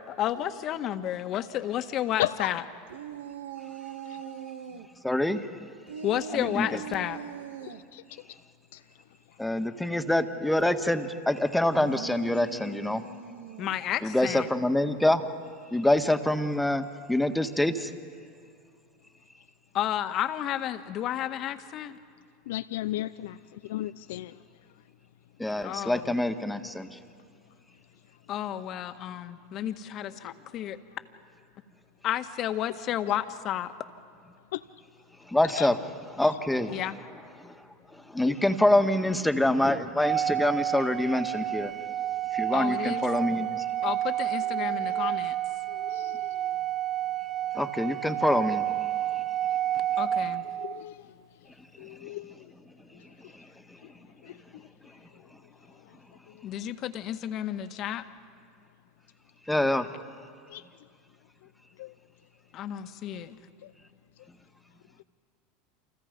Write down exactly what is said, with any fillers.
Uh, what's your number? What's the, what's your WhatsApp? Sorry? What's your WhatsApp? Uh, the thing is that your accent, I, I cannot understand your accent, you know. My accent? You guys are from America? You guys are from uh, United States? Uh, I don't have a, do I have an accent? Like your American accent, you don't understand. Yeah, it's oh. like American accent. Oh, well, um, let me try to talk clear. I said, what's your WhatsApp? WhatsApp, okay. Yeah. You can follow me on Instagram. My, my Instagram is already mentioned here. If you want, oh, you can is? follow me. In I'll put the Instagram in the comments. Okay, you can follow me. Okay. Did you put the Instagram in the chat? Yeah, yeah. I don't see it.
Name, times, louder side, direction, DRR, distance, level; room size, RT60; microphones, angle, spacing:
voice 1, 0.1-2.6 6.0-7.2 13.6-14.5 19.7-22.0 25.6-26.2 28.3-30.8 32.0-33.7 36.7-37.0 42.5-43.1 43.8-45.4 50.0-50.5 56.4-58.0 62.5-63.4, left 11 dB, 45° left, 9 dB, 1.6 m, -31 dB
voice 2, 2.2-2.5 4.1-4.2 7.6-8.0 8.7-8.8 22.5-24.4 25.5-25.6 30.2-30.3 34.5-34.6 35.6-35.7 38.3-38.4 44.5-45.1 45.7-46.6 50.5-51.1 51.8-52.5 54.2-54.6 56.3-56.4 60.5-60.6 61.8-61.9 63.6-63.7, left 15 dB, 75° left, 15 dB, 0.6 m, -36 dB
sound 1, 2.9-4.9 5.9-7.8 11.6-13.9, right 6 dB, 85° right, 1.6 m, -41 dB
voice 3, 5.0-5.5 6.3-6.8 9.4-13.0 14.0-15.2 15.7-17.9 25.4-27.0 35.3-35.8 36.2-36.8 37.4-37.5 38.1-41.7 42.3-43.7 47.5-48.6 52.0-52.1 53.3-53.4 59.5-59.9, left 1 dB, 5° left, 7 dB, 1.8 m, -26 dB
Organ, 40.0-50.9, right 12 dB, 35° right, 0.8 m, -30 dB
29.0 x 28.5 x 5.3 m, 2.3 s
hypercardioid pair, 90°, 0 cm